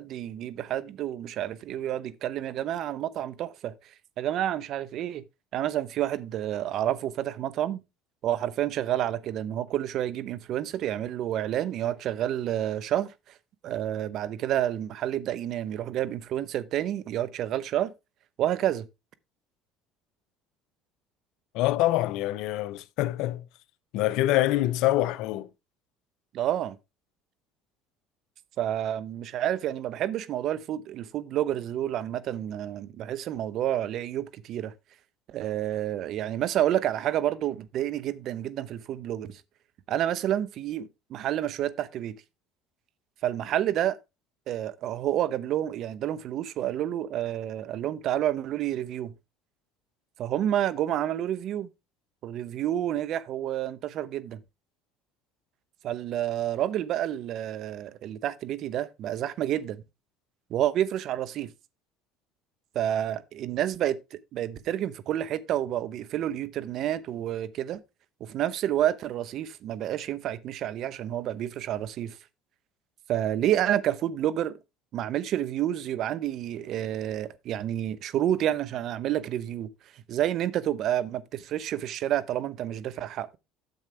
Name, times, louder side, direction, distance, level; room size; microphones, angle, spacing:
voice 1, 0.0-3.7 4.2-5.2 5.5-7.8 8.2-13.1 13.6-17.9 18.4-18.9 26.3-26.8 28.6-34.7 35.3-39.4 39.9-42.1 43.2-44.0 44.5-49.1 50.2-51.7 52.2-54.4 55.8-59.8 60.5-61.5 62.7-67.8 68.2-72.2 73.1-74.6 74.9-79.7 80.1-83.4, right 11 dB, 60° right, 0.8 m, -29 dB
voice 2, 21.5-23.5 23.9-25.5, left 15 dB, 70° left, 0.5 m, -25 dB
9.3 x 7.3 x 3.3 m
hypercardioid pair, 75°, 0 cm